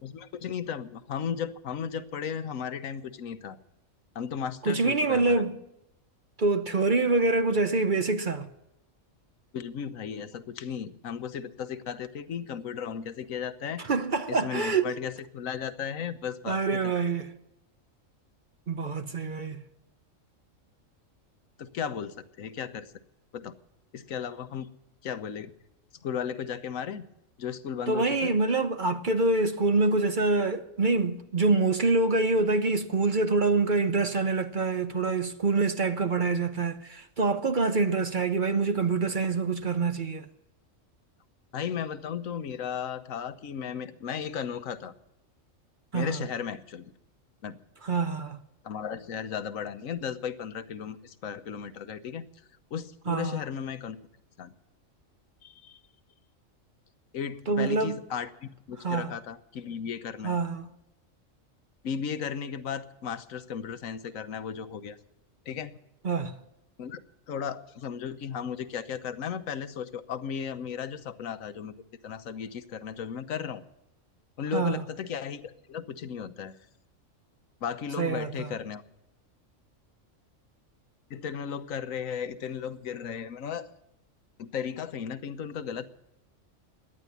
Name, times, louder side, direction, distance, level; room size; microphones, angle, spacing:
voice 1, 0.0-3.6 4.1-5.4 9.5-13.8 14.3-16.9 21.6-22.9 23.3-23.6 23.9-24.7 25.0-25.5 26.0-27.1 27.4-28.4 41.5-44.9 45.9-46.9 47.4-47.6 48.6-52.2 52.7-54.0 54.4-54.5 55.4-55.8 57.1-60.4 61.8-65.0 65.5-65.8 66.8-67.0 67.3-71.7 72.0-73.6 74.4-76.6 77.6-78.8 81.1-83.7 84.4-85.9, left 7 dB, 80° left, 1.3 m, -35 dB
voice 2, 4.6-5.6 6.4-8.5 13.8-14.9 16.5-17.3 18.7-19.6 27.9-40.3 45.9-46.3 47.8-48.4 53.1-53.4 57.5-58.0 58.8-59.1 60.2-60.7 66.0-66.3 74.5-74.8 78.0-78.5, right 3 dB, 45° right, 0.9 m, -26 dB
17.5 x 11.0 x 7.2 m
omnidirectional pair, 1.4 m